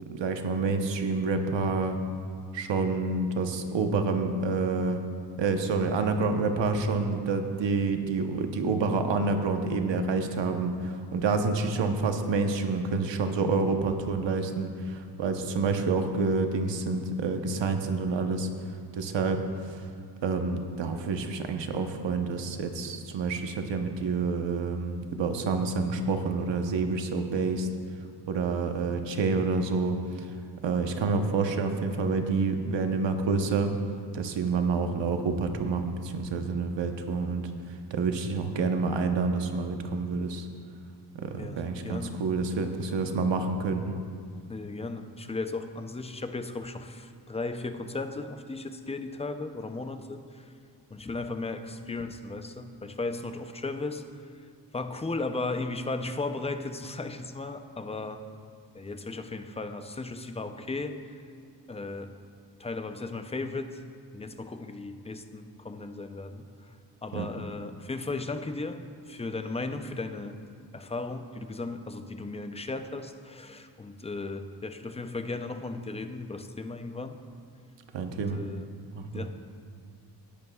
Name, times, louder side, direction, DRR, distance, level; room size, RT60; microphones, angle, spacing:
voice 1, 0.0-2.0 2.5-5.0 5.4-18.5 18.9-19.9 20.2-27.7 28.3-30.3 30.6-33.7 34.1-40.5 41.1-44.0 67.1-67.3 77.9-78.4 78.9-79.3, right 4 dB, 90° right, 6 dB, 1.0 m, -28 dB
voice 2, 41.8-42.2 44.5-50.4 50.9-54.0 54.7-58.2 58.7-61.0 61.7-62.1 62.6-63.8 64.1-66.4 67.0-68.8 69.1-70.4 70.7-77.2 78.1-78.7 79.1-79.3, left 3 dB, 15° left, 7 dB, 0.5 m, -36 dB
17.0 x 11.0 x 2.3 m, 2.2 s
wide cardioid pair, 115°, 43 cm